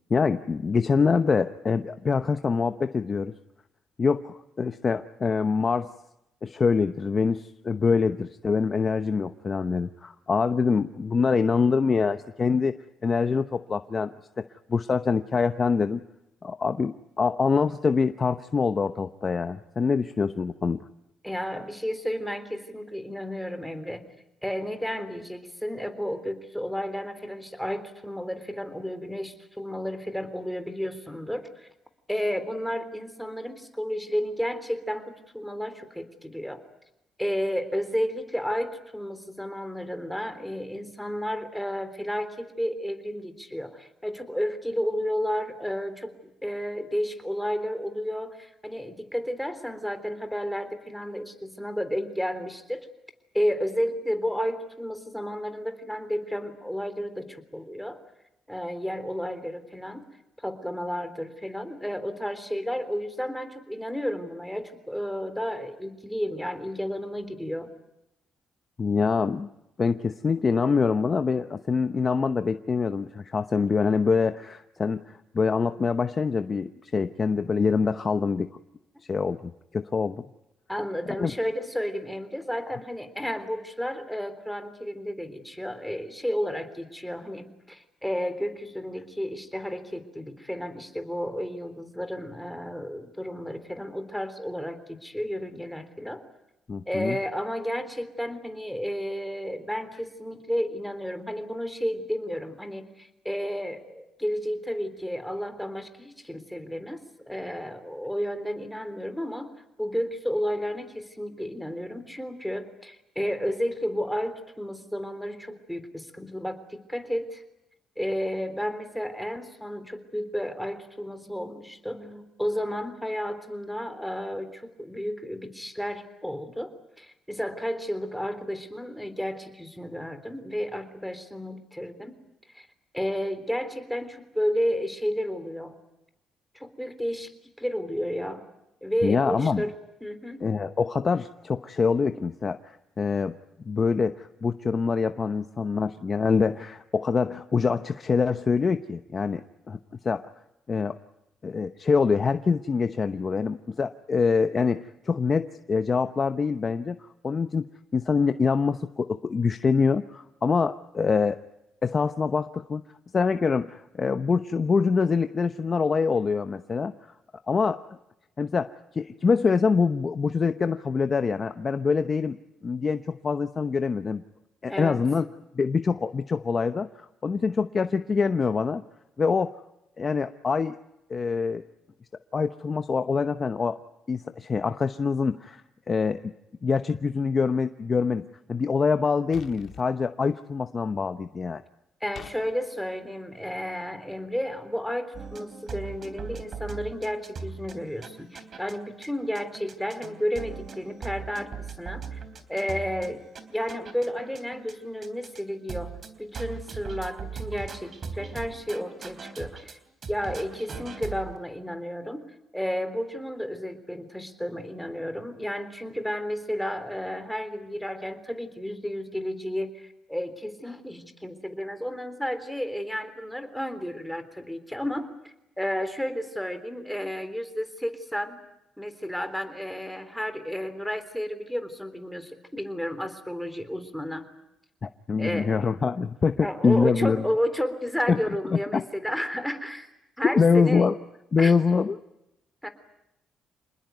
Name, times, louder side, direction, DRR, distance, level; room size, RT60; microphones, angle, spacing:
voice 1, 0.1-3.3 4.0-5.9 6.4-12.7 13.0-14.1 14.4-14.5 14.7-16.0 16.4-20.8 68.8-69.5 69.8-78.5 79.1-80.2 81.2-81.3 82.7-82.8 96.7-97.2 139.0-139.6 140.4-143.4 143.6-149.8 150.0-150.2 150.7-151.0 151.4-157.6 157.9-161.4 161.8-162.8 163.1-166.9 167.5-167.8 168.4-172.4 172.6-174.2 174.6-175.3 175.5-178.8 179.2-179.5 180.0-180.8 181.1-181.6 182.3-183.8 184.1-185.6 185.9-186.3 186.6-191.6 234.8-237.2 238.1-238.2 238.5-238.8 240.2-240.9 241.3-242.0, left 5 dB, 40° left, 9 dB, 0.9 m, -25 dB
voice 2, 21.2-24.0 24.4-31.7 32.1-36.6 37.2-46.1 46.4-52.9 53.3-58.0 58.5-60.0 60.4-67.7 80.7-96.2 96.9-107.0 107.3-109.5 109.8-117.4 118.0-132.2 132.5-132.7 132.9-135.8 136.5-137.3 137.6-138.5 138.8-139.8 140.0-140.4 174.7-175.0 192.0-202.2 202.5-203.2 203.5-209.8 210.1-212.2 212.5-228.4 228.8-234.3 235.2-235.5 236.4-239.9 240.2-240.9 241.4-241.6 242.6-242.7, equal, ahead, 9 dB, 3.6 m, -32 dB
sound 1, 189.3-189.9 192.1-192.4, left 8 dB, 65° left, 2.1 m, -43 dB
sound 2, 195.1-198.7 199.0-199.1 199.4-204.7 205.0-205.4 205.7-209.8 210.0-211.4, right 6 dB, 50° right, 3.4 m, -39 dB
27.5 x 20.0 x 9.4 m, 0.86 s
cardioid pair, 90°, 0 cm